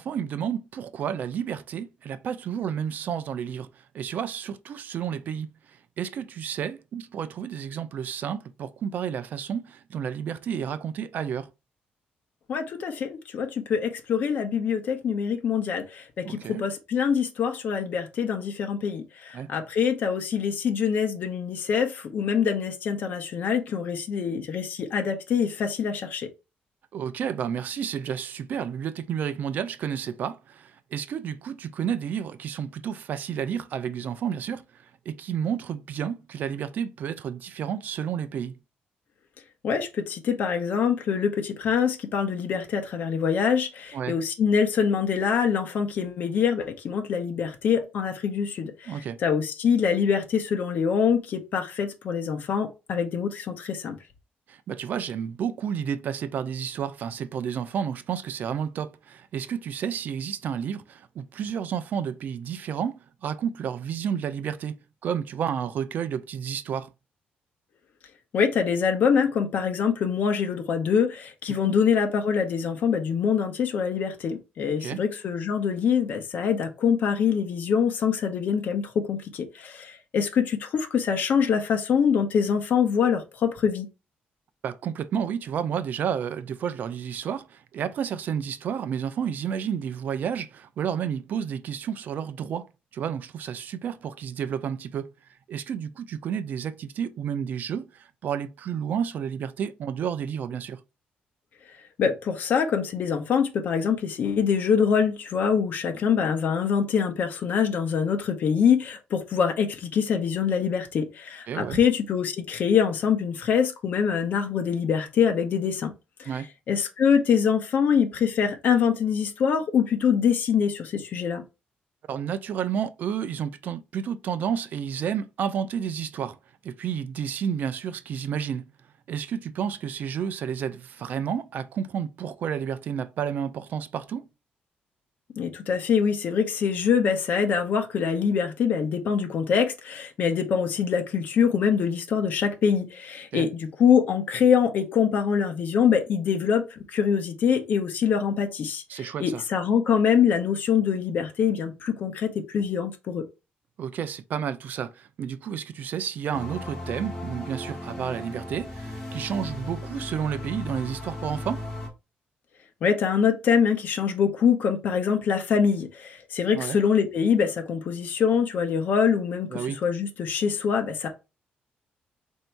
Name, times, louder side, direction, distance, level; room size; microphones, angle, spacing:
voice 1, 0.0-11.5 16.2-16.6 19.3-19.5 26.9-38.6 43.9-44.2 48.9-49.2 54.5-66.9 71.7-71.8 74.8-75.0 84.6-92.7 92.9-95.1 95.5-100.8 111.5-111.8 116.3-116.5 122.1-126.4 126.6-128.7 129.1-134.2 143.3-143.5 148.9-149.4 153.8-161.7 166.5-166.8 169.5-169.8, right 8 dB, 55° right, 0.4 m, -31 dB
voice 2, 12.5-26.3 39.6-54.0 68.3-83.9 102.0-115.9 116.2-116.3 116.7-121.4 135.4-148.8 149.2-153.2 162.8-171.1, left 7 dB, 55° left, 0.8 m, -24 dB
sound 1, 156.3-161.9, left 1 dB, 15° left, 1.4 m, -36 dB
4.3 x 2.7 x 4.4 m
cardioid pair, 170°, 4 cm